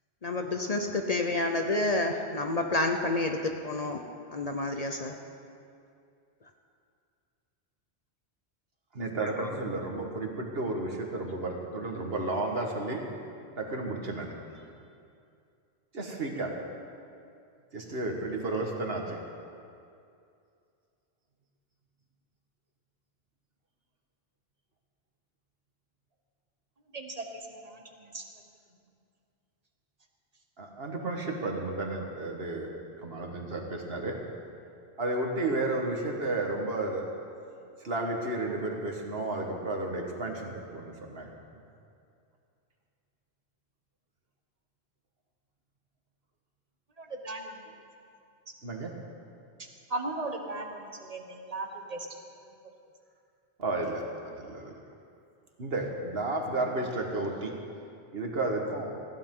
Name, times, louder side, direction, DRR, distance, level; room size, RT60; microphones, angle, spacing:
voice 1, 0.2-3.4 3.6-4.0 4.3-5.1 9.4-9.5, left 2 dB, 40° left, 4 dB, 0.8 m, -29 dB
voice 2, 8.9-13.0 13.6-14.3 15.9-16.5 17.7-19.2 30.6-32.7 33.0-34.2 35.0-37.1 37.8-41.3 48.6-48.9 53.6-54.7 55.6-57.5 58.1-59.0, right 2 dB, 60° right, 1 dB, 1.8 m, -32 dB
voice 3, 26.9-27.2 27.5-28.2 47.0-47.7 49.9-52.5, right 2 dB, 35° right, 3 dB, 1.4 m, -37 dB
19.5 x 15.5 x 3.8 m, 2.5 s
omnidirectional pair, 1.1 m